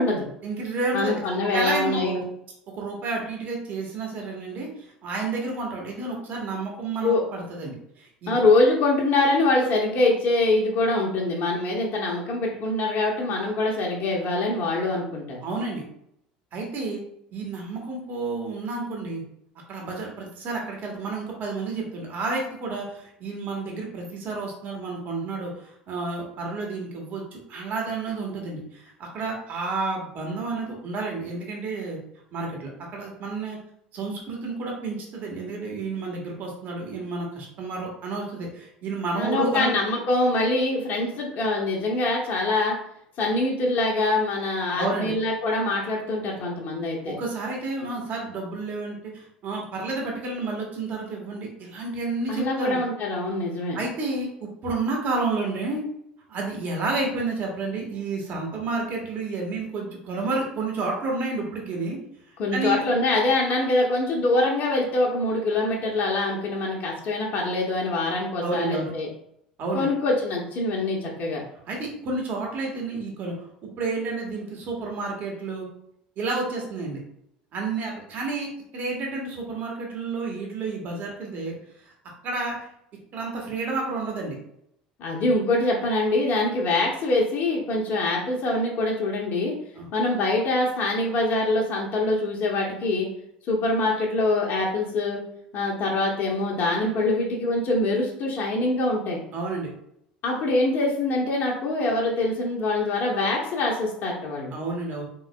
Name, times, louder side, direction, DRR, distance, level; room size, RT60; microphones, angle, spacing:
voice 1, 0.4-1.2 1.5-2.1 2.7-8.3 15.4-15.8 16.5-17.0 17.3-19.2 19.7-32.0 32.3-33.6 33.9-39.7 44.7-45.1 47.1-52.8 53.7-55.8 56.3-62.0 62.5-62.8 68.4-68.9 69.6-69.9 71.7-73.3 73.6-75.7 76.2-77.0 77.5-81.9 82.2-82.6 83.1-84.4 89.7-89.9 99.3-99.7 104.5-105.0, right 3 dB, 45° right, 0 dB, 1.3 m, -30 dB
voice 2, 0.9-2.2 7.0-7.2 8.3-15.4 39.1-42.7 43.2-47.2 52.3-53.8 62.4-69.1 69.7-71.4 85.0-89.5 89.9-93.1 93.5-95.2 95.5-99.2 100.2-104.5, left 2 dB, 50° left, -2 dB, 0.9 m, -24 dB
3.9 x 3.8 x 2.2 m, 0.72 s
figure-of-eight pair, 70°, 4 cm